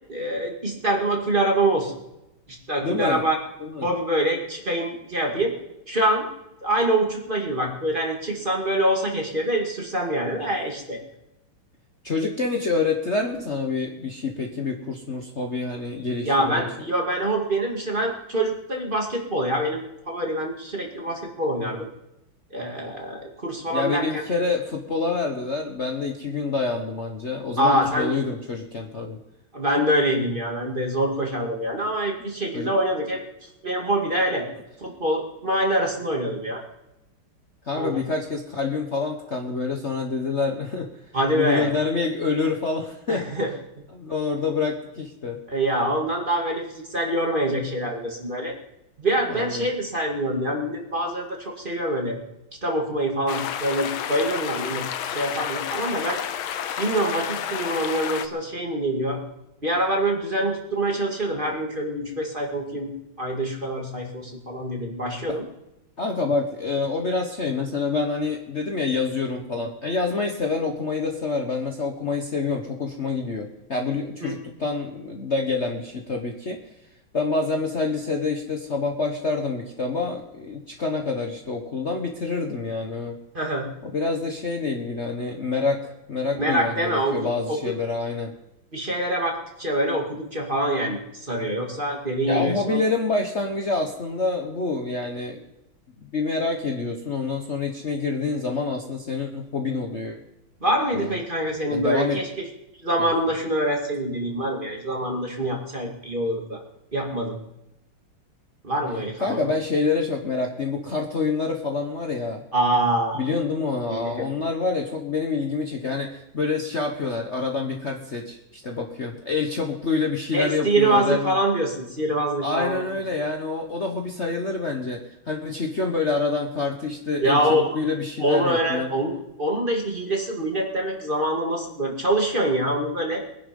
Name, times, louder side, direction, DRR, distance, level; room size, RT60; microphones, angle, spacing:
voice 1, 0.1-2.0 2.5-3.4 3.8-5.5 5.9-6.3 6.6-11.0 16.2-21.9 22.5-24.2 27.6-28.2 29.5-33.2 33.6-34.5 34.8-36.6 37.7-38.1 41.1-41.7 43.1-43.5 45.5-48.5 49.0-52.2 52.6-56.2 56.8-59.2 59.6-62.9 63.2-65.4 74.2-74.4 83.3-83.7 86.3-87.6 88.7-92.8 100.6-102.5 102.8-106.6 106.9-107.3 108.6-109.5 112.5-113.2 113.9-114.4 120.3-122.8 127.2-127.8 128.2-133.2, right 1 dB, 25° right, 0 dB, 2.5 m, -25 dB
voice 2, 2.8-3.2 3.6-3.9 12.0-16.9 23.7-29.2 32.2-32.3 32.5-32.7 37.7-40.9 41.3-43.3 43.9-45.4 49.3-49.7 66.0-76.6 77.1-83.2 83.8-88.3 92.2-95.4 96.0-100.2 100.9-101.2 101.7-102.2 103.0-103.1 109.2-112.4 113.1-121.4 122.4-128.9, left 4 dB, 40° left, 2 dB, 1.4 m, -27 dB
sound 1, 53.3-58.3, left 9 dB, 80° left, 1.7 m, -30 dB
22.0 x 10.5 x 5.4 m, 0.91 s
omnidirectional pair, 2.2 m